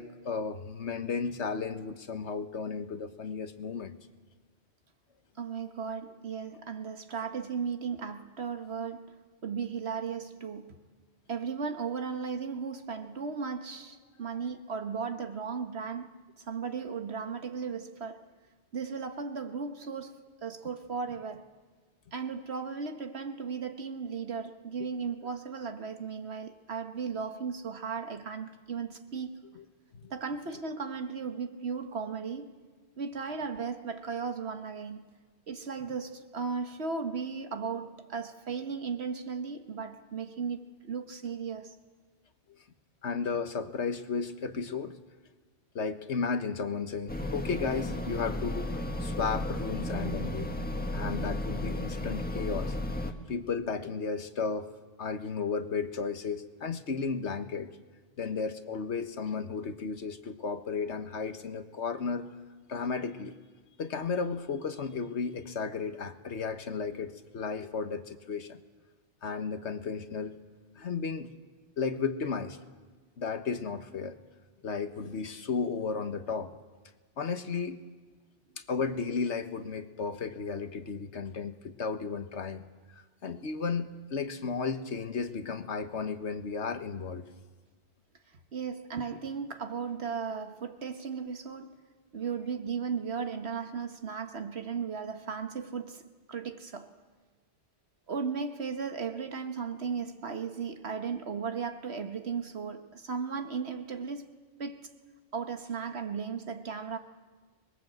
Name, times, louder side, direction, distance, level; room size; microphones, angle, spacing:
voice 1, 0.0-4.0 29.5-29.6 30.0-30.1 43.0-44.9 45.7-48.7 49.0-50.5 50.9-52.8 53.3-54.7 55.0-57.7 58.2-62.3 62.7-63.3 63.8-68.6 69.2-70.4 70.8-71.3 71.8-72.6 73.2-74.2 74.6-76.5 77.2-77.8 78.6-82.6 82.9-87.3, left 5 dB, 85° left, 1.5 m, -34 dB
voice 2, 5.4-10.8 11.3-16.1 16.4-18.2 18.7-20.1 20.4-21.5 22.1-29.3 30.1-32.5 33.0-35.2 35.5-41.7 88.5-91.7 92.1-96.9 98.1-104.3 104.6-104.9 105.3-107.0, right 5 dB, 70° right, 1.5 m, -36 dB
sound 1, 47.1-53.1, left 1 dB, 10° left, 1.5 m, -34 dB
25.5 x 21.0 x 7.9 m
omnidirectional pair, 1.1 m